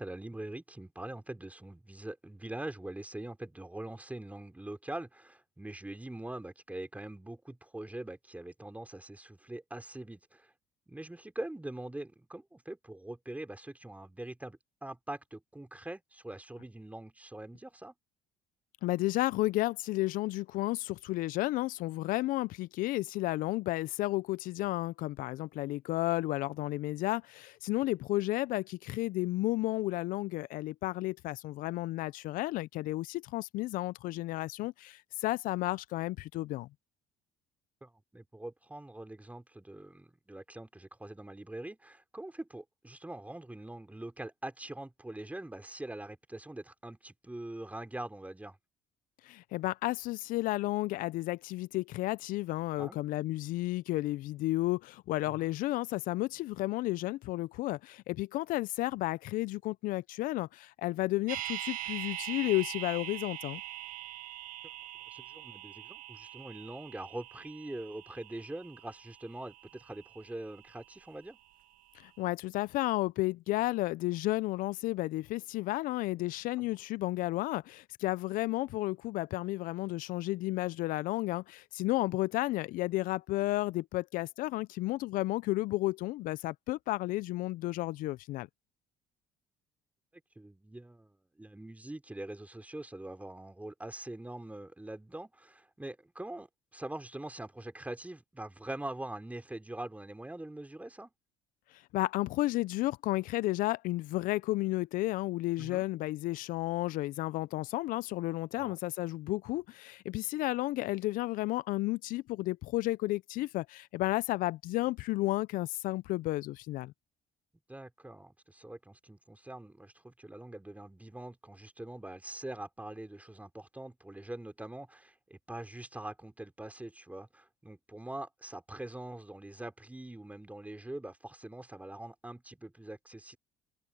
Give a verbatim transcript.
à la librairie qui me parlait en fait de son visa- village où elle essayait en fait de relancer une langue locale, mais je lui ai dit moi bah, qu'il y avait quand même beaucoup de projets bah, qui avaient tendance à s'essouffler assez vite. Mais je me suis quand même demandé comment on fait pour repérer bah, ceux qui ont un véritable impact concret sur la survie d'une langue. Tu saurais me dire ça? Bah déjà, regarde si les gens du coin, surtout les jeunes, hein, sont vraiment impliqués et si la langue, bah, elle sert au quotidien, hein, comme par exemple à l'école ou alors dans les médias. Sinon, les projets bah, qui créent des moments où la langue, elle est parlée de façon vraiment naturelle, qu'elle est aussi transmise hein, entre générations, ça, ça marche quand même plutôt bien. D'accord. Mais pour reprendre l'exemple de, de la cliente que j'ai croisée dans ma librairie, comment on fait pour justement rendre une langue locale attirante pour les jeunes bah, si elle a la réputation d'être un petit peu ringarde, on va dire? Eh ben, associer la langue à des activités créatives, hein, heu, Ouais. comme la musique, heu, les vidéos ou alors les jeux, hein, ça, ça motive vraiment les jeunes pour le coup, heu et puis quand elle sert, bah, à créer du contenu actuel, elle va devenir tout de suite plus utile et aussi valorisante, hein. D'accord. Et à ce jour, on a des exemples où justement une langue a repris, heu, auprès des jeunes grâce justement à peut-être à des projets, heu, créatifs, on va dire? Ouais, tout à fait, hein. Au Pays de Galles, des jeunes ont lancé, bah, des festivals, hein, et des chaînes Ah bon? YouTube en gallois, ce qui a vraiment, pour le coup, bah, permis vraiment de changer l'image de la langue, hein. Sinon, en Bretagne, il y a des rappeurs, des podcasteurs, hein, qui montrent vraiment que le breton, bah, ça peut parler du monde d'aujourd'hui au final. C'est vrai que via la musique et les réseaux sociaux, ça doit avoir un rôle assez énorme, heu, là-dedans. Mais comment savoir justement si un projet créatif va vraiment avoir un effet durable? On a les moyens de le mesurer ça? Bah, un projet dur quand il crée déjà une vraie communauté hein, où les Mmh. jeunes, bah, ils échangent, ils inventent ensemble hein, sur le long terme, ça, ça joue beaucoup. Et puis si la langue, elle devient vraiment un outil pour des projets collectifs, et ben là, ça va bien plus loin qu'un simple buzz au final. D'accord, parce que c'est vrai qu'en ce qui me concerne, moi je trouve que la langue, elle devient vivante quand justement, bah, elle sert à parler de choses importantes pour les jeunes notamment, et pas juste à raconter le passé, tu vois? Donc pour moi, sa présence dans les applis ou même dans les jeux, bah, forcément, ça va la rendre un petit peu plus accessible.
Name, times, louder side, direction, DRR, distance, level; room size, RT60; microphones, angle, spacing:
voice 1, 0.0-10.5 10.9-17.9 37.8-48.6 52.8-53.0 55.2-55.4 65.1-71.4 76.6-76.8 90.4-101.1 105.6-105.9 108.5-108.8 114.8-114.9 117.7-133.4, right 1 dB, 10° right, 3.7 m, -43 dB
voice 2, 18.8-36.7 49.2-63.6 72.0-88.5 101.9-116.9, left 18 dB, 65° left, 0.6 m, -32 dB
sound 1, 61.3-71.3 71.6-71.7, right 15 dB, 65° right, 2.1 m, -43 dB
open air
hypercardioid pair, 65°, 15 cm